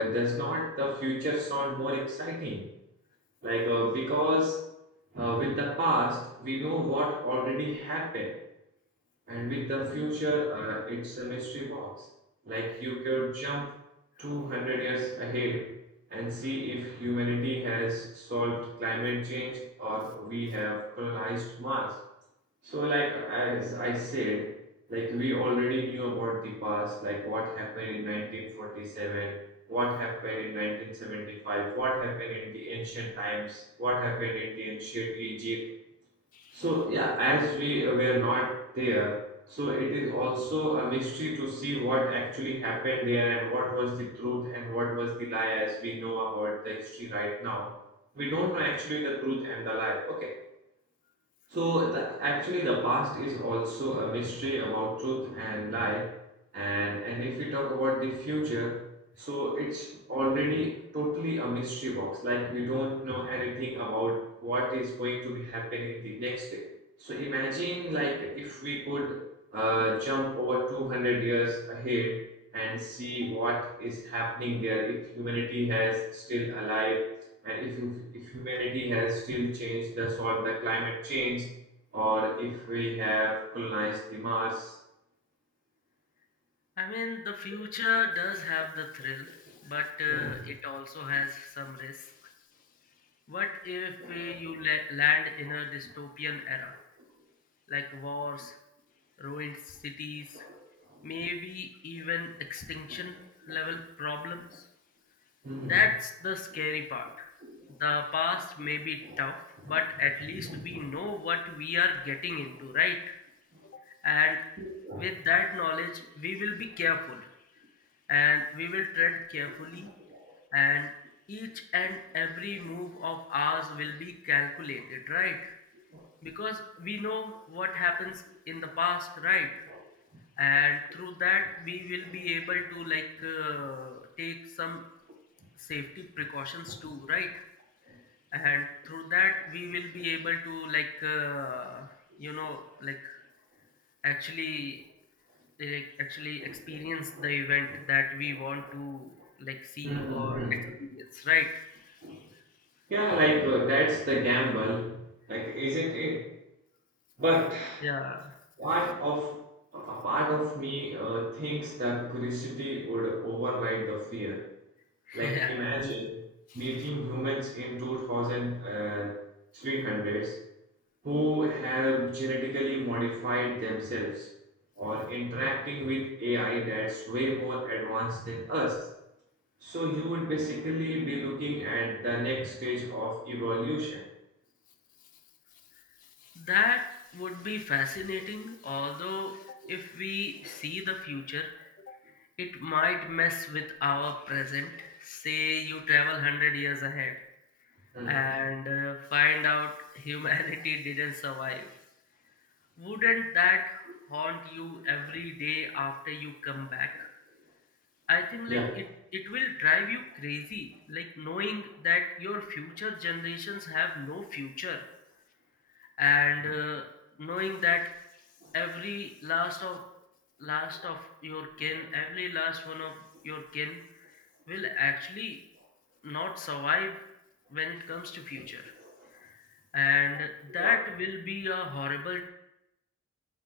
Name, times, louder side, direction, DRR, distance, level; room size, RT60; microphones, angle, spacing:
voice 1, 0.0-2.7 3.4-4.6 5.1-8.4 9.3-12.1 12.5-13.7 14.2-15.7 16.1-22.0 22.6-24.5 24.9-29.4 29.7-35.6 36.5-39.2 39.5-47.7 48.2-50.3 51.5-56.1 56.5-58.9 59.2-66.6 67.0-69.2 69.5-72.2 72.5-77.0 77.4-81.5 81.9-84.8 90.1-90.5 94.0-94.7 100.3-100.6 103.0-103.1 105.4-105.8 107.4-107.6 109.0-109.2 110.7-110.8 114.6-115.1 119.7-120.2 125.9-126.0 132.2-132.3 137.9-138.0 146.5-146.8 147.1-147.3 148.6-148.7 149.8-150.6 152.0-152.2 152.9-155.0 155.3-156.3 157.2-157.8 158.6-159.4 159.7-164.4 165.1-166.2 166.5-169.1 169.5-170.4 171.0-174.3 174.8-178.8 179.6-184.1 190.4-190.6 197.9-198.1 206.6-206.7 208.5-208.7 218.4-218.5 228.8-228.9 230.6-230.7, equal, 35° right, -4 dB, 0.6 m, -31 dB
voice 2, 86.8-89.4 89.6-92.1 93.3-96.7 97.7-98.6 99.2-100.5 101.0-103.2 103.5-104.6 105.7-107.3 107.8-113.2 114.0-114.4 115.0-117.3 118.1-119.9 120.5-120.9 121.3-125.5 126.2-129.7 130.4-134.8 135.7-137.4 138.3-141.9 142.2-143.2 144.0-144.8 145.6-149.1 149.4-150.4 150.9-151.6 157.8-158.2 165.1-166.0 166.5-166.6 186.4-186.9 187.1-191.7 192.4-197.3 198.1-201.7 202.8-207.1 208.1-208.6 209.1-214.8 216.0-216.8 217.2-217.8 218.5-219.8 220.4-222.9 223.2-223.8 224.5-225.4 226.0-227.0 227.5-228.6 229.2-229.3 229.7-232.3, left 6 dB, 40° left, 6 dB, 0.3 m, -31 dB
5.5 x 2.5 x 3.7 m, 0.84 s
head